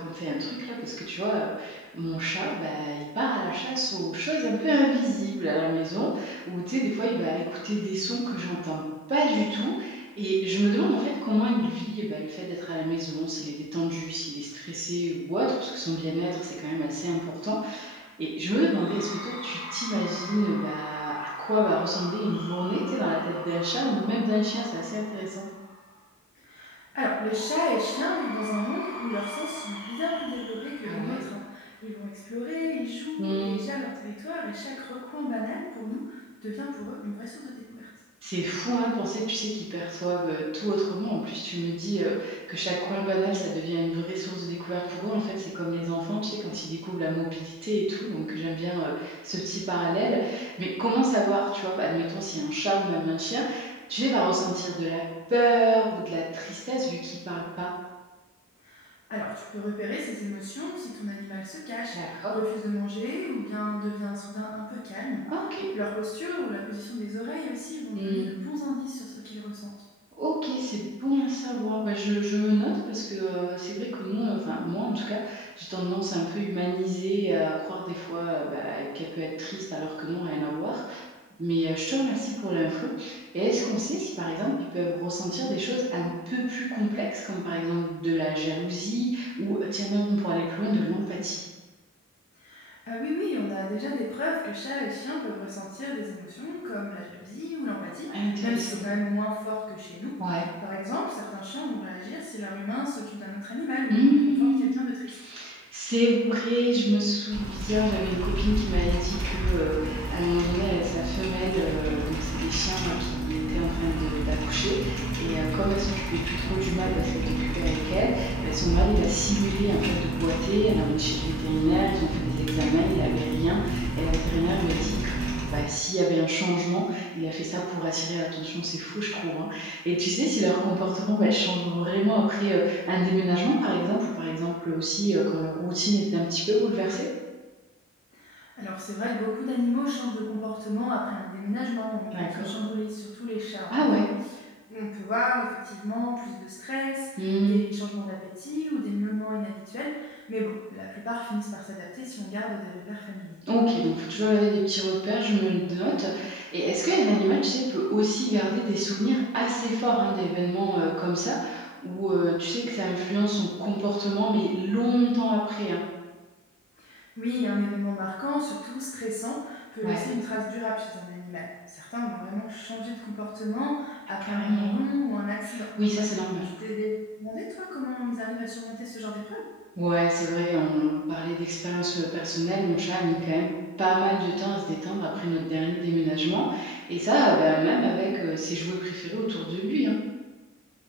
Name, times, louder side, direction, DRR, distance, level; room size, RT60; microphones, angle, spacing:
voice 1, 0.0-8.8 9.1-25.4 30.8-31.3 33.2-33.6 38.2-55.0 55.3-57.7 61.9-62.3 65.3-65.7 67.9-68.3 70.2-81.0 81.4-91.4 98.1-98.8 100.2-100.5 103.9-104.8 105.1-125.2 125.5-137.1 142.1-142.5 143.7-144.1 147.2-147.6 153.5-165.8 169.8-170.1 174.2-174.8 175.4-176.5 179.8-183.5 183.8-189.9, right 1 dB, 30° right, -6 dB, 0.5 m, -27 dB
Cheering / Crowd, 18.7-26.0 27.3-32.0, left 1 dB, 70° left, 1.2 m, -40 dB
voice 2, 26.4-37.9 58.6-69.7 92.4-104.1 104.6-105.1 138.1-143.8 144.7-153.4 166.8-175.7 176.6-176.9 177.2-179.4, left 1 dB, 45° left, -5 dB, 0.5 m, -32 dB
sound 1, 107.3-125.6, right 1 dB, 80° right, 0.7 m, -29 dB
3.0 x 3.0 x 3.3 m, 1.2 s
head